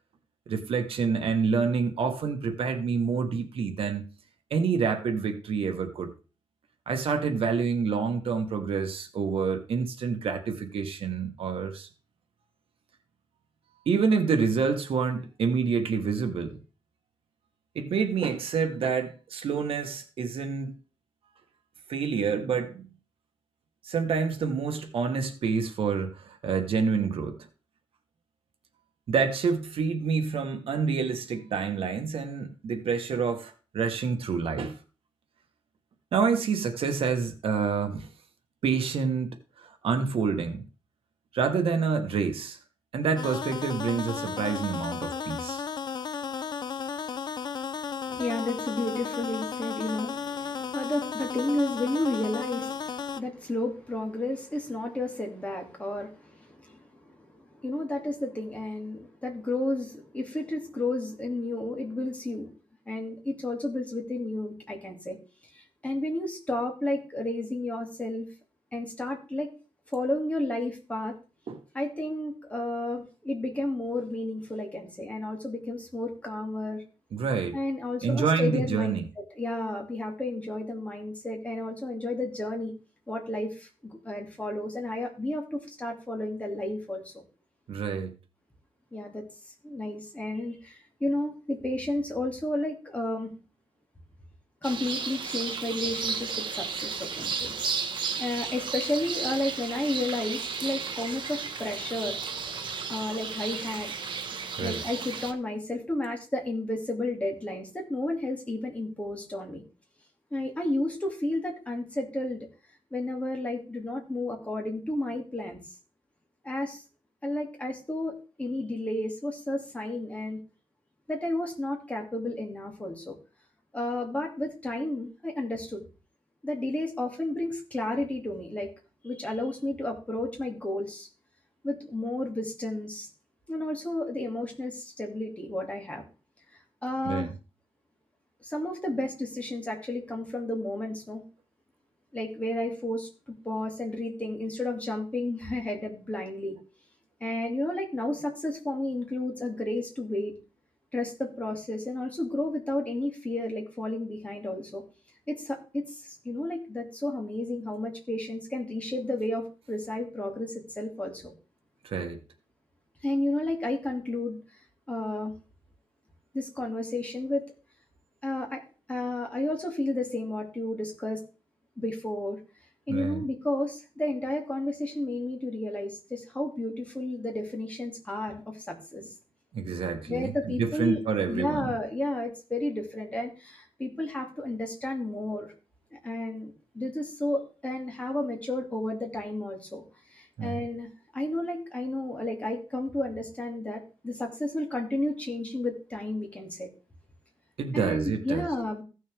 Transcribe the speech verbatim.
Reflection and learning often prepared me more deeply than any rapid victory ever could. I started valuing long term progress over instant gratification, or s- even if the results weren't immediately visible. It made me accept that slowness isn't failure, but sometimes the most honest pace for uh, genuine growth. That shift freed me from unrealistic timelines and the pressure of rushing through life. Now I see success as a patient unfolding rather than a race, and that perspective brings a surprising amount of peace. Yeah, that's beautifully said, you know. Uh, the, the thing is, when you realize that slow progress is not your setback, or you know, that is the thing, and that grows, if it is grows in you, it builds you, and it also builds within you, I can say. And when you stop like raising yourself and start like following your life path, I think uh, it became more meaningful, I can say, and also becomes more calmer Right. and also a Enjoying the steadier journey. mindset. Yeah, we have to enjoy the mindset and also enjoy the journey, what life g- and follows, and I we have to start following the life also. Right. Yeah, that's nice. And you know, the patients also like um, completely changed my relationship with success, I can say. Uh, especially uh, like when I realized like how much of pressure uh, like I had, like Right. I put on myself to match the invisible deadlines that no one else even imposed on me. I, I used to feel that unsettled whenever life did not move according to my plans, as like as though any delays was a sign and that I was not capable enough also. Uh, but with time, I understood that delays often brings clarity to me, like which allows me to approach my goals with more wisdoms and also the emotional stability what I have. Uh, Right. some of the best decisions actually come from the moments, no, like where I forced to pause and rethink instead of jumping ahead blindly. And you know, like now success for me includes a grace to wait, trust the process, and also grow without any fear, like falling behind. Also, it's it's you know like that's so amazing how much patience can reshape the way of precise progress itself. Also, Right. and you know, like I conclude uh, this conversation with uh, I, uh, I also feel the same what you discussed before. And you know, Right. because the entire conversation made me to realize just how beautiful the definitions are of success. Where Exactly. the Different people, for everyone. yeah, yeah, it's very different. And people have to understand more. And this is so, and have a matured over the time also. Right. And I know, like, I know, like, I come to understand that the success will continue changing with time, we can say. It does. And It does. yeah,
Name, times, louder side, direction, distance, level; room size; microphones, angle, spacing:
voice 1, 0.5-4.0 4.5-6.1 6.9-11.9 13.9-16.5 17.7-20.7 21.9-22.9 23.8-27.4 29.1-34.8 36.1-38.1 38.6-40.7 41.3-42.6 42.9-45.6 71.5-71.6 77.1-77.6 78.0-79.0 87.7-88.1 104.6-104.8 137.0-137.3 161.8-162.2 172.9-173.2 179.5-181.7 190.4-190.6 197.6-198.4, right 5 dB, 80° right, 1.3 m, -28 dB
sound 1, 43.2-53.2, left 6 dB, 50° left, 0.6 m, -34 dB
voice 2, 48.1-62.5 62.9-65.2 65.5-68.3 68.7-69.5 69.9-71.2 71.7-76.8 77.5-82.7 83.1-87.2 88.9-89.2 89.6-93.3 94.6-97.5 98.2-102.2 102.9-103.9 104.6-109.6 110.3-112.5 112.9-115.6 116.4-116.8 117.2-120.4 121.1-123.1 123.7-125.8 126.4-128.7 129.0-131.1 131.6-133.1 133.5-136.0 136.5-137.3 138.4-141.2 142.1-146.5 147.2-150.3 150.9-154.8 155.3-161.3 163.0-164.4 164.9-165.3 166.3-167.5 168.2-168.6 168.9-171.2 171.8-172.4 172.9-179.0 180.0-185.5 185.9-189.8 190.1-190.9 191.1-196.7 197.7-198.8, left 1 dB, 15° left, 2.5 m, -32 dB
sound 2, 94.6-105.3, right 5 dB, 60° right, 1.1 m, -34 dB
15.5 x 6.4 x 3.5 m
wide cardioid pair, 145°, 9 cm